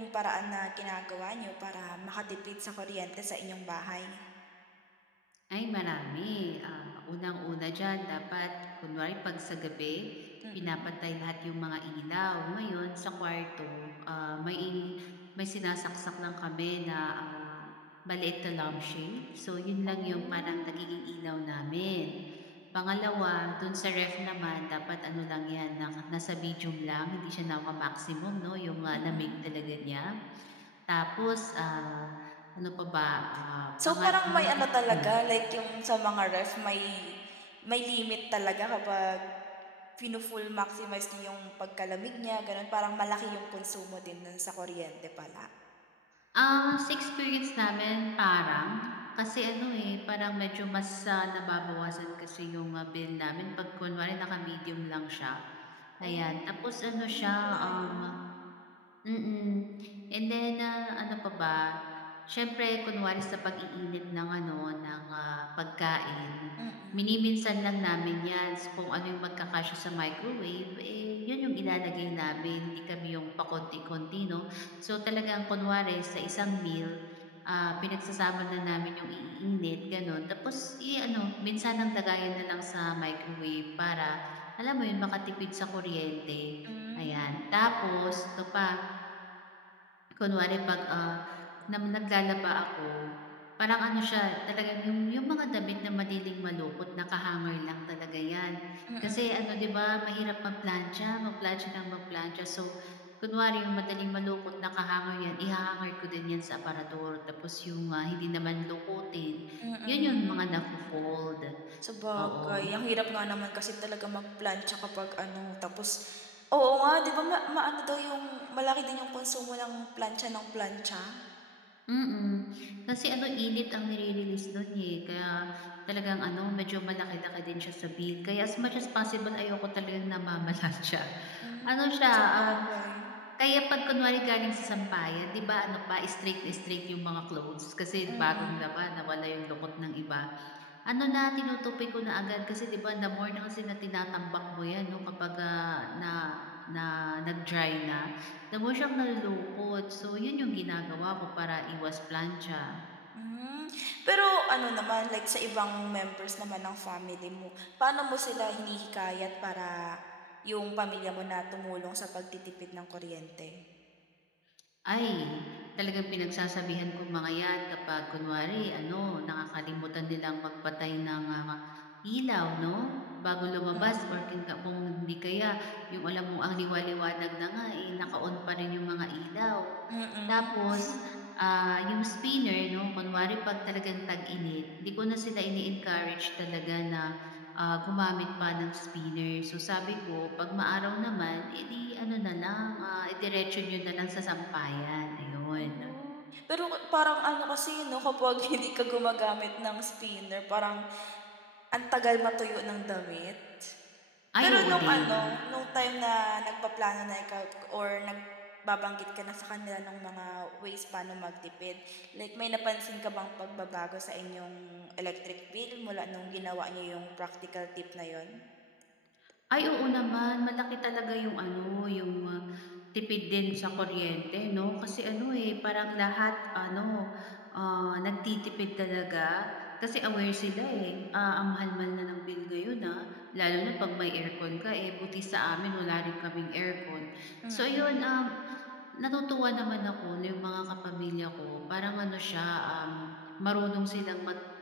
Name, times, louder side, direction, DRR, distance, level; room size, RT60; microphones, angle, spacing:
voice 1, 0.0-4.3 10.4-10.9 19.9-20.9 28.9-29.4 33.8-39.3 40.0-45.5 56.0-56.5 57.1-58.3 66.6-67.1 86.6-87.5 98.9-99.3 109.6-110.4 111.8-121.2 131.4-132.1 132.3-133.1 138.1-138.6 153.1-160.0 160.4-163.6 173.7-174.3 179.9-181.0 195.6-201.2 201.7-203.3 203.6-203.8 204.4-208.2 208.6-211.3 211.6-218.4 237.4-238.0, right 2 dB, 15° right, 6 dB, 0.5 m, -34 dB
voice 2, 5.5-8.5 8.8-10.1 10.5-15.1 15.4-17.7 18.0-22.1 22.7-30.2 30.9-34.5 34.9-35.1 46.3-55.4 56.0-58.2 59.0-61.8 62.3-66.5 66.9-77.0 77.4-84.2 84.6-86.5 87.0-88.3 88.5-88.8 90.2-93.1 93.6-111.8 112.1-112.7 121.9-132.8 133.4-140.5 140.9-146.4 146.7-152.8 164.8-165.4 165.8-170.5 170.8-171.6 172.0-173.0 173.2-179.7 180.3-187.3 187.5-196.0 204.3-205.1 219.5-229.5 229.8-238.6 238.9-243.1 243.4-244.4, left 3 dB, 80° left, 7 dB, 0.7 m, -33 dB
14.0 x 5.0 x 7.4 m, 2.8 s
head